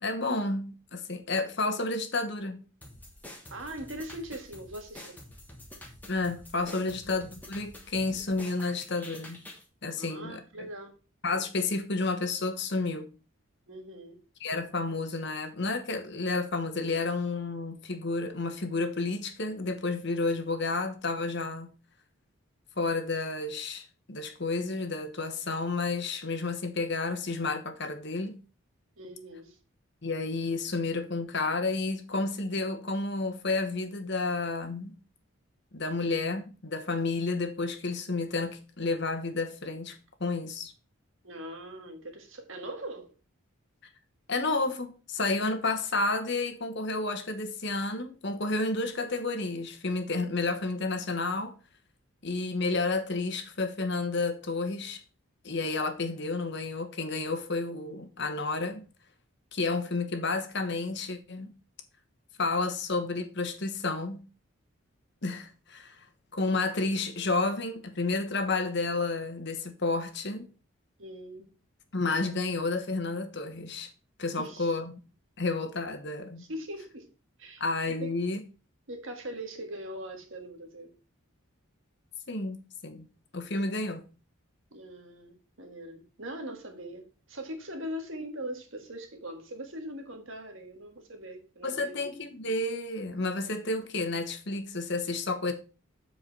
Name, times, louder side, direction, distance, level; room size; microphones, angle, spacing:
voice 1, 0.0-2.6 6.1-9.4 9.8-10.4 11.2-13.1 14.4-21.7 22.8-28.4 30.0-34.9 35.7-40.7 44.3-51.6 52.2-55.0 55.4-58.8 59.5-61.5 62.4-64.2 65.2-66.1 66.3-70.5 71.9-73.9 74.2-75.0 75.4-76.4 77.6-78.4 82.3-82.6 82.8-83.1 83.3-84.0 91.6-95.5, left 3 dB, 55° left, 1.1 m, -31 dB
sound 1, 2.8-9.7, left 1 dB, 10° left, 1.3 m, -48 dB
voice 2, 3.5-5.2 6.7-6.9 10.0-10.9 13.7-14.2 29.0-29.6 41.2-43.1 71.0-71.5 74.3-74.7 76.4-77.1 77.4-78.1 78.9-81.0 84.7-92.1, right 1 dB, 65° right, 1.6 m, -41 dB
7.8 x 4.6 x 4.6 m
head